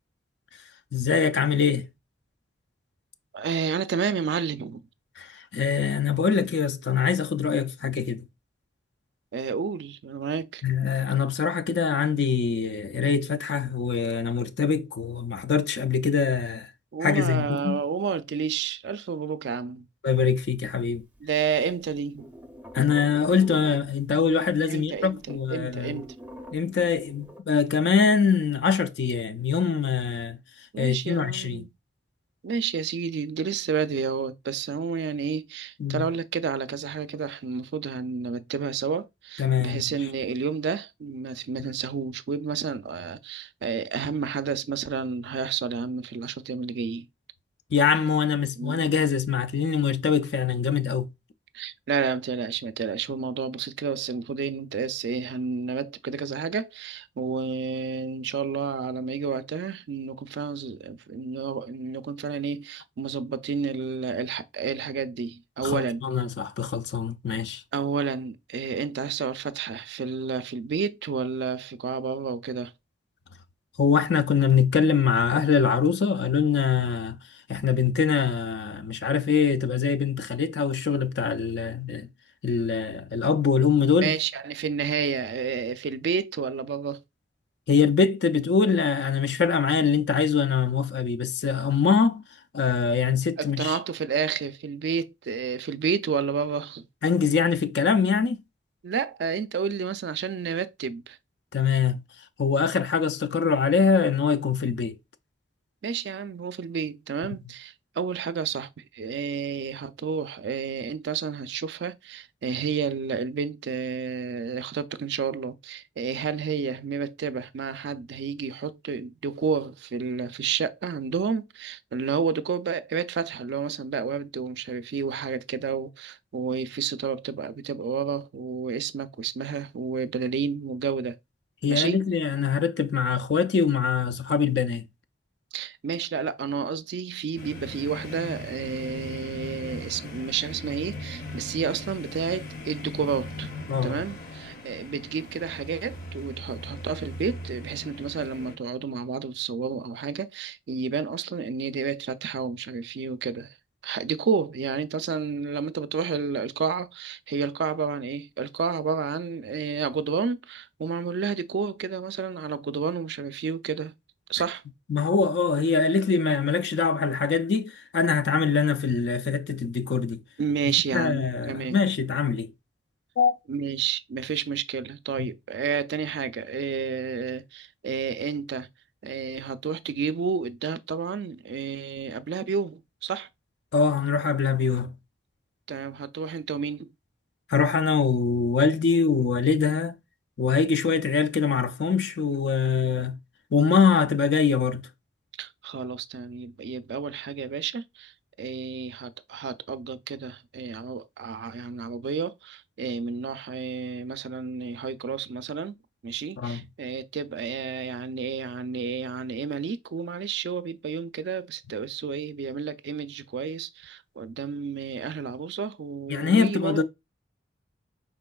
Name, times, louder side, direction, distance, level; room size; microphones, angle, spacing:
voice 1, 0.9-1.9 5.2-8.3 10.6-16.7 17.0-17.8 20.0-21.0 22.7-26.0 26.5-30.4 30.8-31.6 35.8-36.0 39.4-39.8 47.7-51.1 65.6-67.6 73.8-77.2 77.5-82.1 82.4-84.1 87.7-92.2 92.5-93.8 97.0-98.4 101.5-102.0 102.4-105.0 131.6-134.8 143.7-144.0 164.9-170.2 170.7-172.5 173.2-173.3 175.2-175.3 183.7-184.9 187.5-190.0 190.4-193.2 193.5-194.9 206.4-206.6 216.1-216.8, left 6 dB, 70° left, 0.4 m, -23 dB
voice 2, 3.3-4.8 9.3-10.6 16.9-19.9 21.2-22.3 24.7-26.2 30.7-31.7 32.4-47.1 48.6-48.8 51.5-66.0 67.7-72.7 84.0-87.0 93.4-96.9 98.8-101.2 105.8-131.2 131.7-132.0 135.5-143.5 143.8-153.5 153.8-163.9 164.3-164.6 170.4-171.8 173.5-178.7 179.0-183.3 185.7-186.9 195.4-198.1 198.4-205.7 206.0-216.8, right 6 dB, 70° right, 0.3 m, -30 dB
sound 1, 20.3-21.4 21.7-24.3 24.6-24.7 24.9-27.4, equal, 10° right, 0.5 m, -45 dB
sound 2, 137.4-148.6, left 1 dB, 50° left, 0.8 m, -39 dB
5.1 x 3.7 x 2.2 m
head